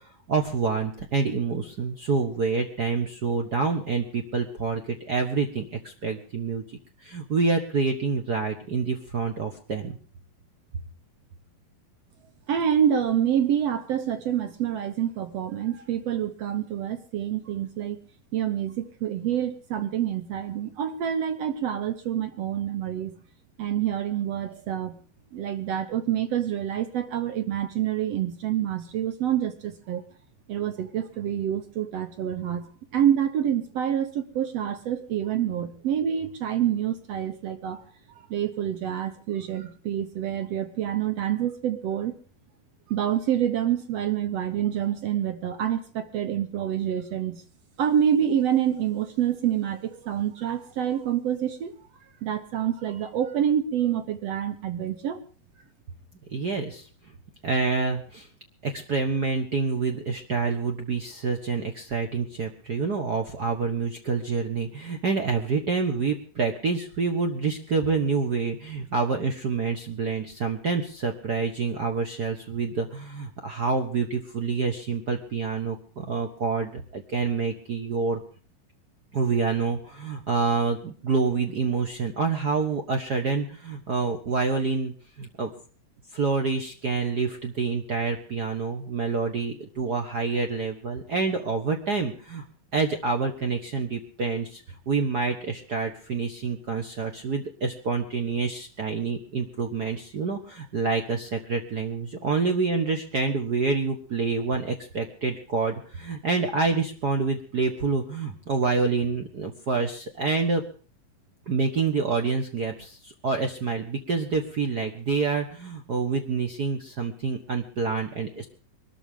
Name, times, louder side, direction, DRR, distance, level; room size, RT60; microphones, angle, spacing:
voice 1, 0.0-6.6 7.0-10.0 56.3-56.9 57.4-58.3 58.6-78.2 79.1-85.5 86.1-92.4 92.7-94.6 94.9-110.6 111.5-118.5, right 4 dB, 90° right, 4 dB, 0.8 m, -27 dB
voice 2, 12.5-18.0 18.3-23.1 23.6-25.0 25.3-30.0 30.5-32.6 32.9-37.8 38.3-42.1 42.9-47.4 47.8-51.7 52.2-55.2, right 10 dB, 65° right, 10 dB, 1.7 m, -27 dB
22.5 x 13.5 x 3.6 m, 0.39 s
omnidirectional pair, 4.0 m